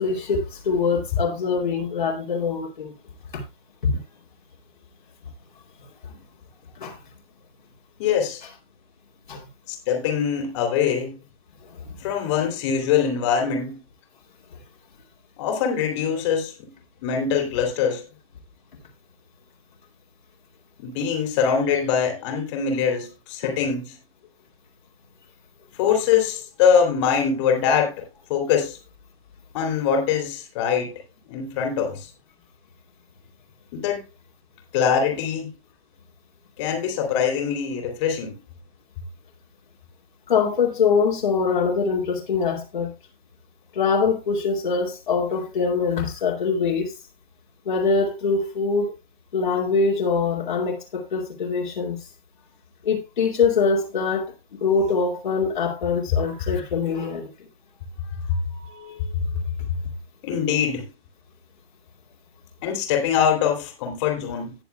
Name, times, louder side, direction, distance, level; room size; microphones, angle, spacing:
voice 1, 0.0-2.9 3.3-3.4 6.8-7.0 9.3-9.4 23.4-23.5 40.3-42.9 43.7-46.9 47.7-48.9 49.3-52.0 52.8-54.3 54.6-57.3 58.5-58.9, left 5 dB, 50° left, 2.4 m, -23 dB
voice 2, 8.0-8.4 9.7-11.1 12.0-13.8 15.4-16.7 17.0-18.0 20.8-24.0 25.8-28.0 28.3-28.8 29.5-31.0 31.3-32.1 33.7-34.0 34.7-35.5 36.6-38.4 58.8-59.2 60.2-60.9 62.6-64.5, left 7 dB, 30° left, 2.7 m, -23 dB
18.0 x 6.8 x 2.3 m
figure-of-eight pair, 130°, 31 cm